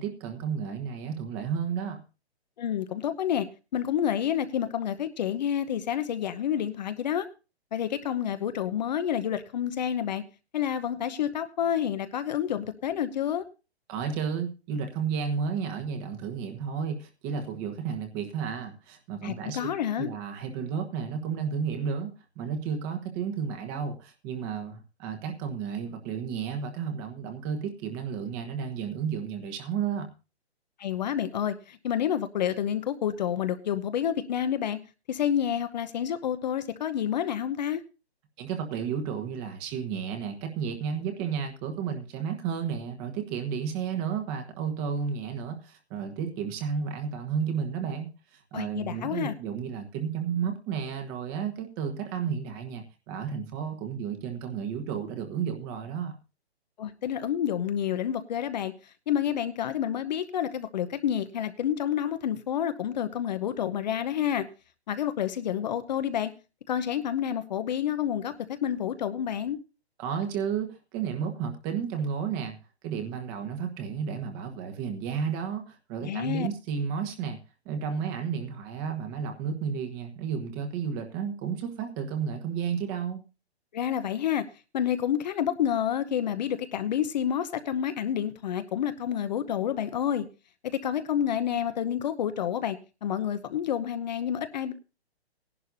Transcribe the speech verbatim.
tiếp cận công nghệ này á, thuận lợi hơn đó. Ừm, cũng tốt quá nè. Mình cũng nghĩ á là khi mà công nghệ phát triển ha, thì giá nó sẽ giảm giống như điện thoại vậy đó. Vậy thì cái công nghệ vũ trụ mới như là du lịch không gian nè bạn, hay là vận tải siêu tốc á, hiện đã có cái ứng dụng thực tế nào chưa? Có chứ, du lịch không gian mới nha, ở giai đoạn thử nghiệm thôi, chỉ là phục vụ khách hàng đặc biệt thôi à. Mà À, vận tải cũng siêu có rồi hả? là Hyperloop nè, nó cũng đang thử nghiệm nữa, mà nó chưa có cái tuyến thương mại đâu. Nhưng mà, à, các công nghệ vật liệu nhẹ và các hoạt động động cơ tiết kiệm năng lượng nha, nó đang dần ứng dụng vào đời sống đó. Hay quá bạn ơi. Nhưng mà nếu mà vật liệu từ nghiên cứu vũ trụ mà được dùng phổ biến ở Việt Nam đi bạn, thì xây nhà hoặc là sản xuất ô tô nó sẽ có gì mới lạ không ta? Những cái vật liệu vũ trụ như là siêu nhẹ nè, cách nhiệt nha, giúp cho nhà cửa của mình sẽ mát hơn nè, rồi tiết kiệm điện xe nữa và cái ô tô nhẹ nữa, rồi tiết kiệm xăng và an toàn hơn cho mình đó bạn. Ôi, Ờ, nghe đã những quá cái vật ha. dụng như là kính chắn móc nè, rồi á, cái tường cách âm hiện đại nha, và ở thành phố cũng dựa trên công nghệ vũ trụ đã được ứng dụng rồi đó. Ôi, tính là ứng dụng nhiều lĩnh vực ghê đó bạn. Nhưng mà nghe bạn kể thì mình mới biết á là cái vật liệu cách nhiệt hay là kính chống nóng ở thành phố là cũng từ công nghệ vũ trụ mà ra đó ha. Ngoài cái vật liệu xây dựng và ô tô đi bạn, thì còn sản phẩm nào mà phổ biến á, có nguồn gốc từ phát minh vũ trụ không bạn? Có chứ, cái nệm mút hoạt tính trong gối nè, cái điện ban đầu nó phát triển để mà bảo vệ phi hành gia đó, rồi cái cảm À, biến xê em o ét nè, ờ, trong máy ảnh điện thoại á, và máy lọc nước mini nha, nó dùng cho cái du lịch á, cũng xuất phát từ công nghệ không gian chứ đâu. ra là vậy ha. Mình thì cũng khá là bất ngờ á khi mà biết được cái cảm biến xê em o ét ở trong máy ảnh điện thoại cũng là công nghệ vũ trụ đó bạn ơi. Vậy thì còn cái công nghệ nào mà từ nghiên cứu vũ trụ á bạn mà mọi người vẫn dùng hàng ngày nhưng mà ít ai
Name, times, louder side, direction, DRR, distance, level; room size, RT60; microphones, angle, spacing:
voice 1, 0.0-2.0 13.9-30.1 38.4-56.1 70.0-72.6 72.8-77.4 77.6-83.2, right 7 dB, 20° right, 6 dB, 1.3 m, -32 dB
voice 2, 2.6-3.5 3.7-7.3 7.7-10.2 10.5-13.4 19.2-20.1 30.8-34.8 35.1-37.8 48.5-49.3 56.8-58.7 59.1-64.4 64.9-66.3 66.7-68.3 68.6-69.6 76.0-76.5 83.7-84.5 84.7-90.3 90.6-94.7, left 9 dB, 40° left, 10 dB, 0.9 m, -29 dB
17.5 x 11.0 x 2.7 m, 0.30 s
hypercardioid pair, 155°, 33 cm